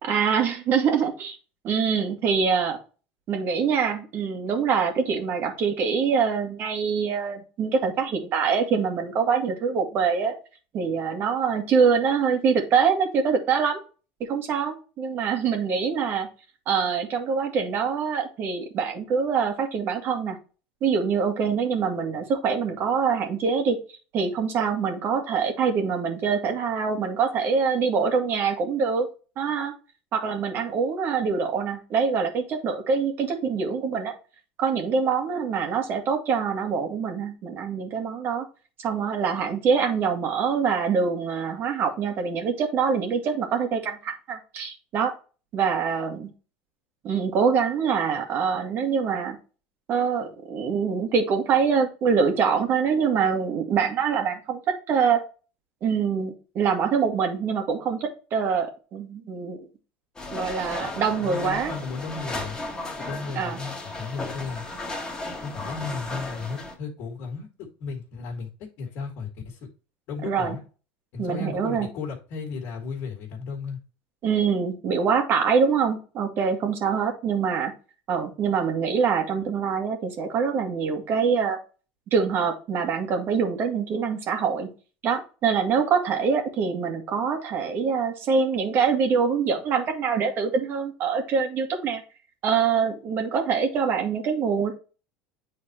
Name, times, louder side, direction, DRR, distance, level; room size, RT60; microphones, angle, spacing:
voice 1, 0.0-1.4 1.6-2.8 3.3-10.3 10.7-13.8 14.2-16.3 16.7-20.4 20.8-23.8 24.1-29.1 29.4-29.7 30.1-34.1 34.6-38.5 38.8-45.1 45.5-46.3 47.0-49.4 49.9-54.6 54.9-55.2 55.8-59.6 60.3-61.7 63.4-63.6 70.3-70.6 71.2-71.9 74.2-77.7 78.1-81.6 82.1-84.7 85.0-92.0 92.4-94.7, right 6 dB, 45° right, 4 dB, 1.9 m, -24 dB
sound 1, 60.2-66.8, left 2 dB, 15° left, 1.8 m, -35 dB
voice 2, 61.2-62.6 63.0-64.6 65.4-68.5 68.8-69.7 70.1-70.6 71.1-73.8, left 5 dB, 60° left, 1 dB, 2.1 m, -34 dB
8.7 x 4.2 x 3.0 m, 0.35 s
supercardioid pair, 120°, 5 cm